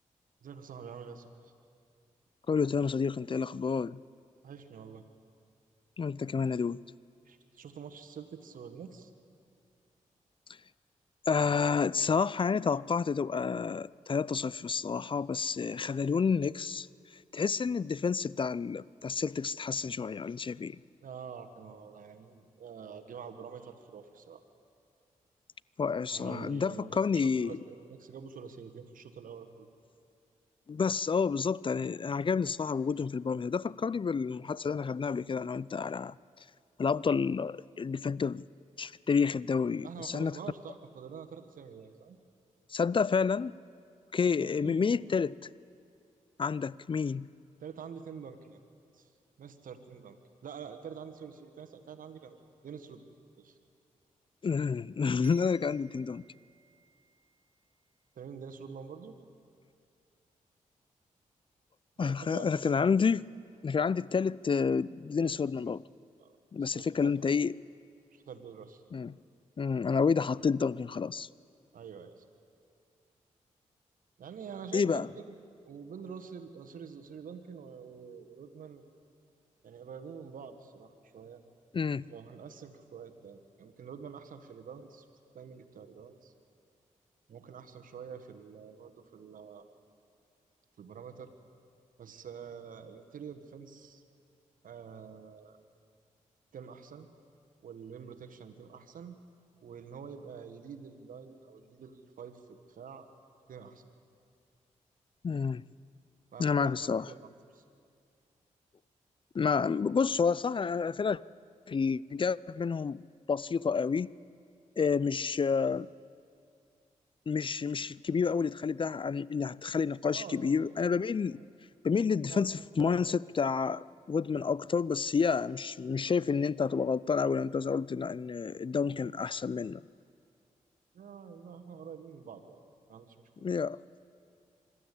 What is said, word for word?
ازيك يا صاحبي؟ عامل ايه يا صاحبي؟ كله تمام يا صديقي، انت ايه الاخبار؟ عايشني والله. وانت كمان يا دود. شفت ماتش السلتكس والنكس؟ آه الصراحة يعني توقعت تبقى ثلاثة صفر الصراحة، بس خذلون النكس. تحس ان الديفنس بتاع ال... بتاع السلتكس اتحسن شوية، ولا انت شايف ايه؟ اه كانوا يعني آه جيم على البارامتر خرافي الصراحة. رائع الصراحة، ده يعني النكس فكرني. جابوا ثلاث النكس جابوا ثلاثيتين في الشوط الأول كله. بس اه بالظبط، يعني انا عجبني الصراحة وجودهم في البارامتر ده. فكرني بالمحادثة اللي احنا خدناها قبل كده انا وانت على على افضل ديفندر في التاريخ الدوري، احنا ما بس احنا حسبناهاش صح؟ فاضل لنا ثلاث اسامي باين صح؟ تصدق فعلا. اوكي، مين مين التالت؟ عندك مين؟ التالت عندي تيم دانكن اكيد. مستر تيم دانكن، لا لا التالت عندي سوري سوري التالت التالت عندي كان دينيس رودمان ماشي. انا اللي كان عندي تيم دونك. تمام دينيس رودمان برضو. انا كان عندي انا كان عندي التالت، آه، دينيس وودمان برضه. آه، بس مستر الفكره ان انت ايه. مستر بيل راسل. مم. مم. انا اوريدي حطيت دونكن خلاص. ايوه ايوه صح. يعني انا ايه شايف بقى؟ دانكن وبيل راسل آه، سوري سوري دانكن و- ورودمان يعني قريبين من بعض الصراحة شوية. امم لو هنقسم كفاءات يعني يمكن رودمان أحسن في الريباوندز في التايمنج بتاع الريباوندز. ممكن أحسن شوية في ال برضه في ال في البارامتر. بس الانتيريور ديفense تيم أحسن، والريم بروتكشن تيم أحسن، وإن هو يبقى يليد اللاين أو يليد الفايف في الدفاع تيم أحسن. امم انا فأنا معاك بحب الصراحه. رودمان أكتر الصراحة. ما بص، هو صح، انا فعلا الجاب منهم بسيطه قوي. آه، مش آه، مش مش كبير قوي اللي تخلي ده عن اللي هتخلي نقاش اه كبير. انا بميل بميل للديفنسيف مايند سيت بتاع وودمان اكتر، بس هي مش مش شايف ان انت هتبقى غلطان قوي لو انت قلت ان إن الداون كان احسن منه. لا لا احنا قريبين من بعض يعني ما عنديش مشكلة. هي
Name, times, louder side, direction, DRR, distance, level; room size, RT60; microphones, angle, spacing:
voice 1, 0.4-1.5 4.4-5.0 7.2-9.1 21.0-24.4 26.1-29.7 39.8-42.2 44.4-45.0 47.6-48.6 48.9-49.1 49.4-53.0 53.4-53.6 58.1-59.2 62.0-62.6 65.2-65.7 66.2-67.1 68.1-68.8 71.7-72.2 74.2-75.4 75.6-78.8 79.6-81.4 82.1-85.1 85.3-86.3 87.3-89.7 90.8-91.3 92.0-94.0 94.6-95.6 96.5-97.1 97.6-99.2 99.6-103.1 103.5-103.9 106.3-106.7 107.1-107.6 120.1-120.7 121.3-121.4 122.3-123.1 130.9-132.6 132.9-133.2, right 6 dB, 75° right, 9 dB, 1.5 m, -47 dB
voice 2, 2.5-4.0 6.0-6.8 11.3-16.9 17.3-20.8 25.8-27.6 30.7-36.1 36.8-38.4 38.8-40.3 42.7-43.5 44.1-45.3 46.4-47.3 54.4-56.2 62.0-63.3 63.6-65.8 66.5-67.5 68.9-69.1 69.6-71.3 74.7-75.1 81.7-82.1 105.2-105.6 106.4-107.1 109.3-111.2 111.7-113.0 113.3-114.1 114.8-115.9 117.3-121.4 121.8-129.8 133.4-133.8, left 5 dB, 35° left, 21 dB, 0.4 m, -29 dB
Glockenspiel, 55.2-58.1, right 2 dB, 15° right, 5.7 m, -60 dB
25.0 x 12.5 x 8.4 m, 2.3 s
supercardioid pair, 45°, 14 cm